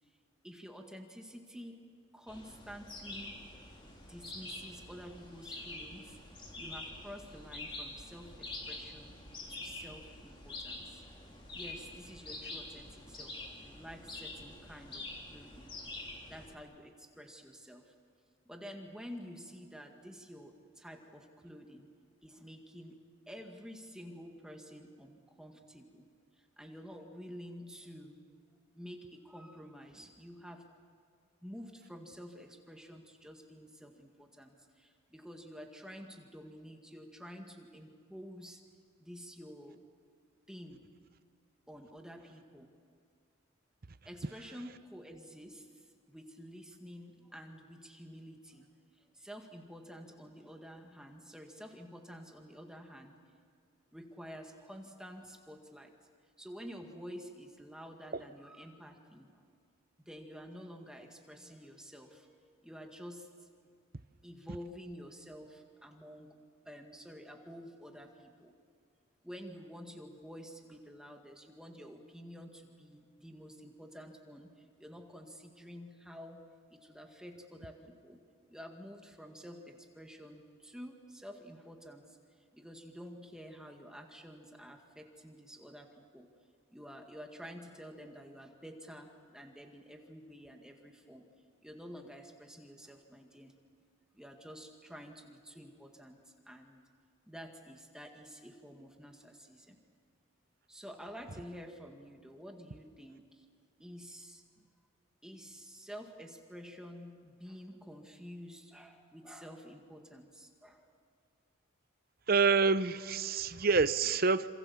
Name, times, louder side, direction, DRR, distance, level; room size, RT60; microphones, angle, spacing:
voice 1, 0.4-1.8 2.1-3.4 4.1-9.1 9.5-13.4 13.6-15.8 16.3-17.9 18.5-21.9 22.2-23.0 23.3-26.1 26.4-28.2 28.8-30.6 31.4-38.6 39.0-39.9 40.5-40.8 41.7-42.7 44.0-48.7 48.9-53.1 53.9-55.9 56.4-59.5 60.0-63.5 64.2-66.4 66.7-68.5 69.2-76.4 76.7-78.2 78.5-86.3 86.7-91.3 91.6-93.5 94.1-96.8 97.3-99.8 100.7-103.5 103.8-104.7 105.2-110.9, equal, 5° right, 3 dB, 1.9 m, -50 dB
sound 1, 2.3-16.5, left 2 dB, 25° left, 3.0 m, -46 dB
voice 2, 112.3-114.5, right 4 dB, 45° right, 14 dB, 0.7 m, -27 dB
28.0 x 27.0 x 7.3 m, 2.2 s
head